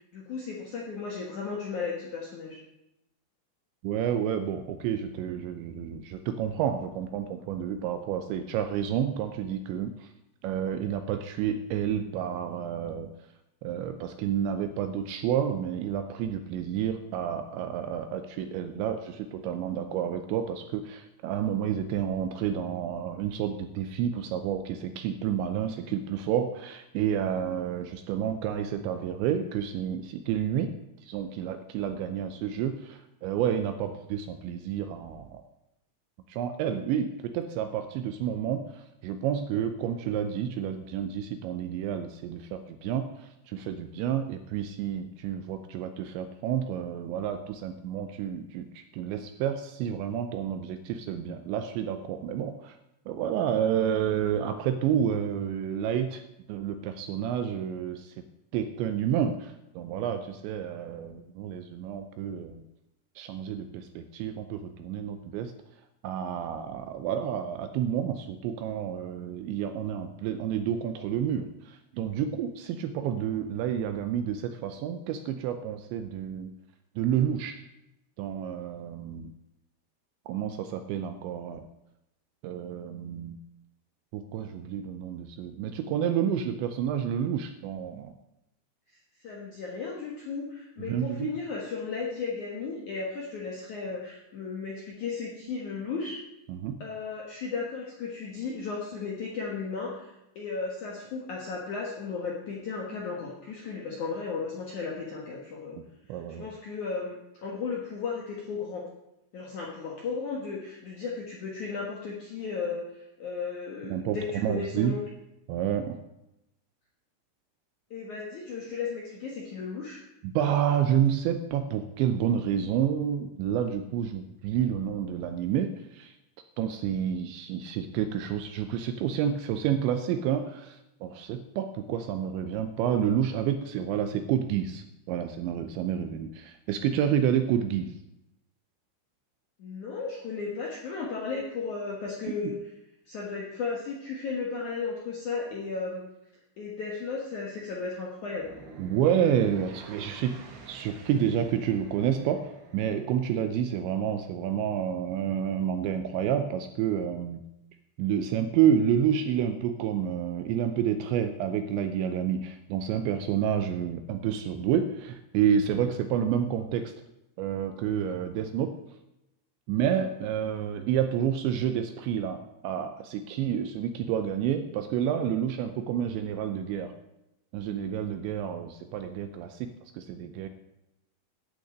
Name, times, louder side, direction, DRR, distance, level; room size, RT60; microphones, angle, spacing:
voice 1, 0.1-2.6 89.2-96.2 96.8-105.8 106.4-108.8 109.3-115.0 117.9-120.0 139.6-142.6 143.1-146.0 146.6-148.5, left 5 dB, 70° left, -2 dB, 1.9 m, -35 dB
voice 2, 3.8-10.1 10.4-13.1 13.6-30.7 31.0-35.4 36.3-52.8 53.1-56.2 56.5-58.1 58.5-62.6 63.2-65.5 66.0-76.5 77.0-77.6 78.2-79.3 80.3-81.7 82.4-83.4 84.1-88.1 90.9-91.3 96.5-96.8 106.1-106.5 113.8-115.0 115.5-116.0 120.2-126.1 126.6-137.9 142.4-142.5 148.8-157.4 158.0-166.9 167.4-168.7 169.7-176.9 177.5-179.7 179.9-180.5, right 9 dB, 85° right, 8 dB, 2.7 m, -29 dB
sound 1, 148.2-153.4, right 4 dB, 60° right, 3.2 m, -48 dB
11.5 x 6.5 x 8.6 m, 0.88 s
omnidirectional pair, 5.7 m